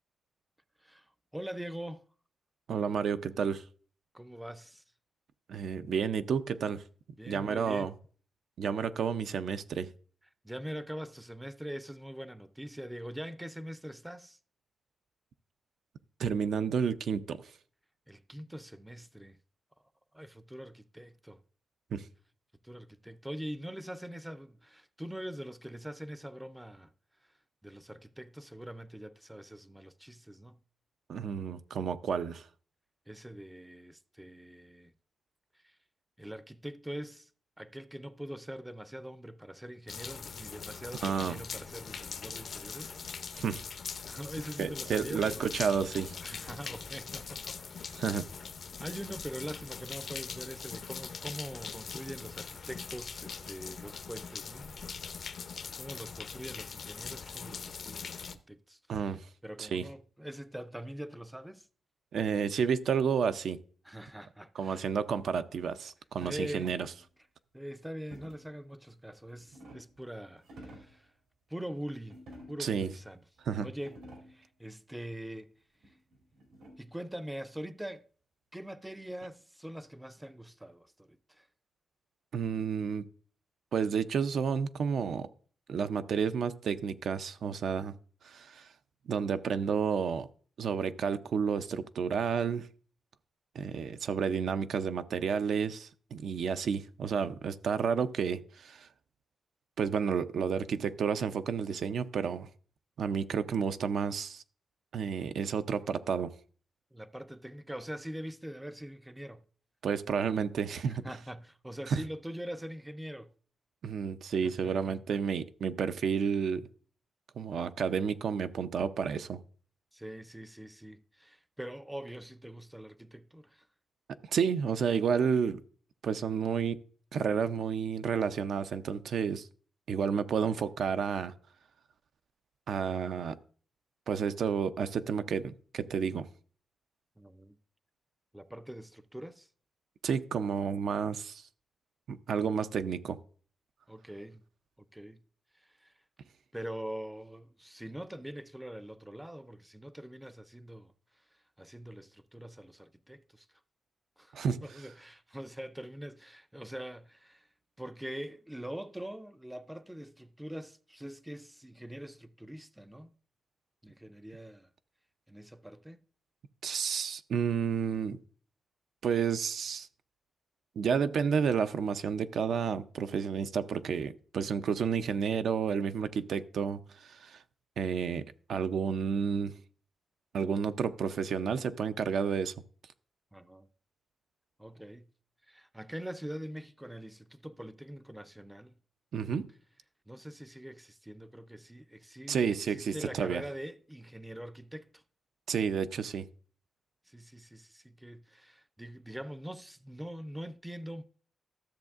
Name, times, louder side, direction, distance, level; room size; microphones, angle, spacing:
voice 1, 0.8-2.0 4.1-4.8 7.2-7.9 10.4-14.4 18.1-19.4 20.1-21.4 22.6-26.9 27.2-27.3 27.6-30.6 33.1-34.9 35.5-35.8 36.2-37.3 37.6-43.0 44.0-45.5 46.2-47.8 48.8-54.8 55.8-59.2 59.4-61.7 63.8-64.9 66.2-66.8 67.5-71.1 71.5-72.2 72.5-73.2 73.6-74.0 74.3-75.5 75.8-76.0 76.8-78.1 78.5-81.5 106.9-109.4 110.9-113.3 114.4-115.2 119.9-123.7 137.2-137.6 138.3-139.5 143.9-144.4 144.8-145.2 145.5-146.0 146.5-153.5 154.2-157.5 157.8-163.1 163.8-164.7 165.3-166.0 183.3-183.7 184.6-185.1 185.4-188.8 190.1-195.0 197.1-201.1, equal, 5° right, 0.3 m, -43 dB
voice 2, 2.7-3.6 5.5-6.8 7.3-7.9 8.6-9.9 16.2-17.5 21.9-22.1 31.1-32.5 41.0-41.4 43.3-43.6 44.6-46.1 47.9-48.3 58.9-59.3 59.6-59.8 62.1-63.6 64.6-66.9 72.6-72.9 73.5-73.7 82.3-83.0 83.7-85.3 85.7-87.9 88.2-88.7 89.1-90.3 90.6-92.7 93.5-98.9 99.8-102.5 103.0-104.4 104.9-106.3 109.8-111.0 111.9-112.0 113.8-116.7 117.4-119.4 124.3-125.6 126.0-126.8 127.1-129.5 129.9-131.3 132.7-133.4 134.1-136.3 140.0-141.4 142.1-143.2 154.3-154.6 166.6-168.2 169.0-169.9 170.8-177.4 177.8-179.5 180.3-182.5 189.1-189.5 192.3-193.4 195.5-196.3, right 6 dB, 70° right, 0.4 m, -31 dB
sound 1, 39.9-58.4, left 6 dB, 55° left, 0.5 m, -42 dB
sound 2, 66.2-67.0 68.1-68.5 69.2-70.0 70.4-71.0 72.1-72.8 73.4-73.5 73.7-74.5 75.8-77.0, equal, 85° right, 2.6 m, -51 dB
13.0 x 7.0 x 2.4 m
wide cardioid pair, 130°, 0 cm